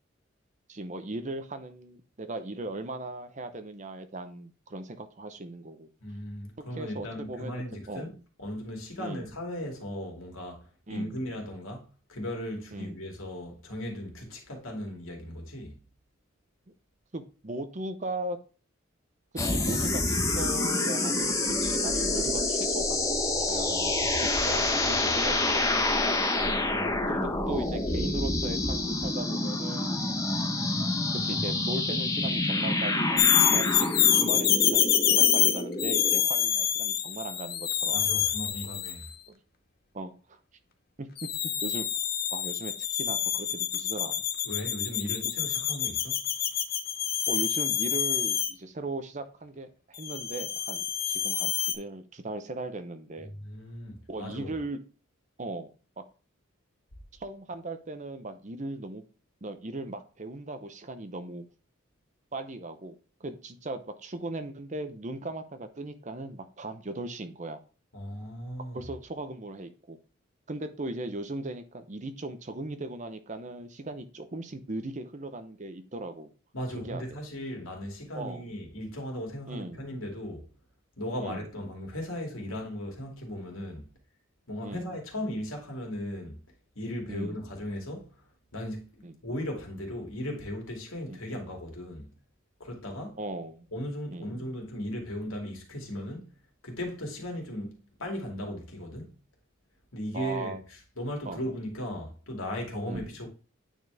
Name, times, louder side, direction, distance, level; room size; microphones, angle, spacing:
voice 1, 0.7-5.9 6.8-8.1 9.0-9.3 10.9-11.2 12.7-13.0 17.1-18.4 19.3-25.8 27.1-30.0 31.1-38.3 39.3-39.4 39.9-40.4 41.0-41.3 41.6-41.9 42.3-44.2 47.3-53.3 54.1-54.8 55.4-55.7 56.0-56.1 57.1-59.0 59.4-61.4 62.3-67.6 68.7-70.0 70.5-76.3 76.7-77.2 78.1-78.5 79.5-79.9 81.2-81.5 84.6-85.0 87.1-87.4 89.0-89.1 91.1-91.2 93.2-93.7 94.1-94.4 100.1-100.6 101.3-101.4 102.9-103.1, right 2 dB, 35° right, 0.7 m, -38 dB
voice 2, 6.0-15.8 26.4-27.2 37.9-39.1 44.4-46.3 53.2-54.5 67.9-68.8 76.5-80.5 81.0-83.9 84.5-86.4 86.8-88.2 88.5-92.1 92.6-93.2 93.7-96.3 96.6-97.7 98.0-99.1 99.9-103.3, left 1 dB, 80° left, 2.5 m, -37 dB
sound 1, 19.4-36.2, left 2 dB, 15° left, 0.9 m, -28 dB
sound 2, 33.2-39.0 41.2-48.5 50.0-51.7, left 10 dB, 45° left, 0.7 m, -26 dB
9.1 x 4.3 x 3.4 m
head